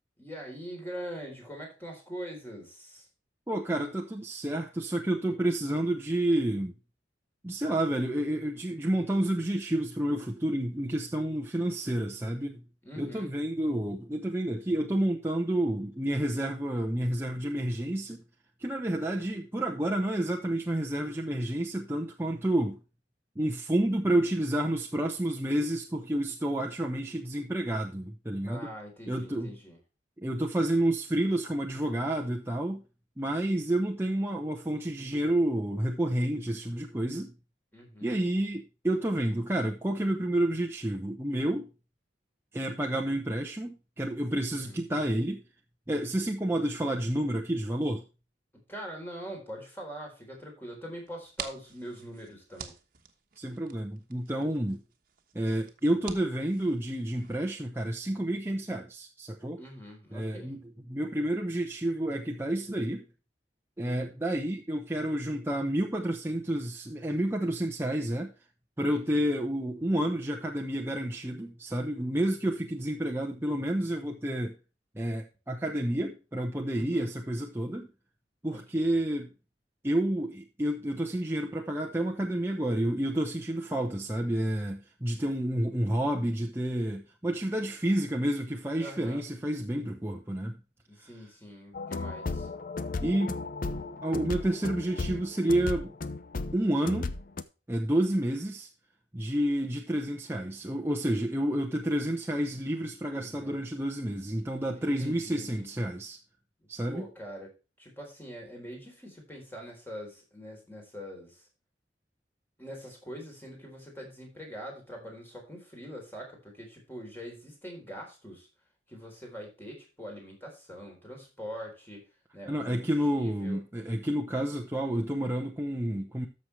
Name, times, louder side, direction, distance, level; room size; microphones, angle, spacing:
voice 1, 0.2-3.1 12.8-13.3 28.4-29.8 37.7-38.2 44.4-44.8 48.7-52.7 59.6-60.6 68.9-69.2 76.7-77.1 78.4-79.0 88.8-89.2 90.9-92.5 103.1-103.6 104.8-105.9 106.9-107.5 107.8-111.5 112.6-118.5 118.9-122.0 122.3-123.6, equal, 10° left, 3.8 m, -43 dB
voice 2, 3.5-6.7 7.4-12.6 13.0-18.2 18.6-22.8 23.4-28.7 29.1-29.6 30.2-32.8 33.2-37.3 38.0-41.7 42.5-45.4 45.9-48.1 53.4-54.8 55.3-59.6 60.1-63.0 63.8-68.3 68.8-74.6 74.9-77.9 78.4-79.3 79.8-90.6 91.0-91.1 93.0-93.4 94.0-95.9 96.5-97.2 97.7-98.7 99.1-106.2 106.7-107.1 122.5-126.3, right 1 dB, 15° right, 0.8 m, -30 dB
sound 1, 51.1-57.4, right 7 dB, 50° right, 1.2 m, -47 dB
sound 2, 91.7-97.4, left 3 dB, 50° left, 0.7 m, -35 dB
13.0 x 6.5 x 3.2 m
head